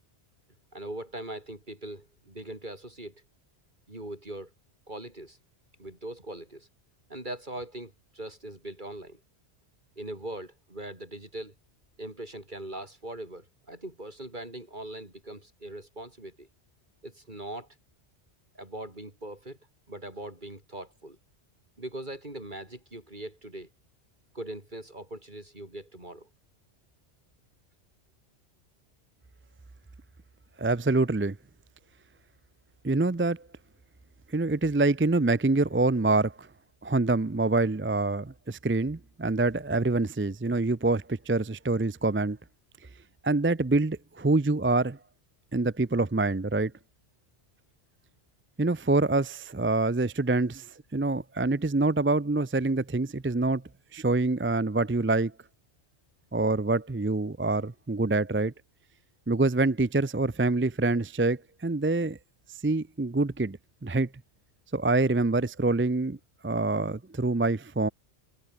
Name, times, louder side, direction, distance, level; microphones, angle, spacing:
voice 1, 0.7-3.2 3.9-4.5 4.9-5.4 5.8-6.7 7.1-9.2 10.0-11.5 12.0-16.5 17.0-17.7 18.5-19.6 19.9-21.2 21.8-23.7 24.3-26.3, right 1 dB, 45° right, 5.9 m, -41 dB
voice 2, 30.6-31.4 32.8-33.4 34.3-36.5 36.8-42.4 43.2-45.0 45.5-46.7 48.6-53.6 53.9-55.3 56.3-58.5 59.3-62.2 62.6-64.1 64.7-66.2 66.4-67.9, right 2 dB, 15° right, 0.4 m, -26 dB
omnidirectional pair, 1.2 m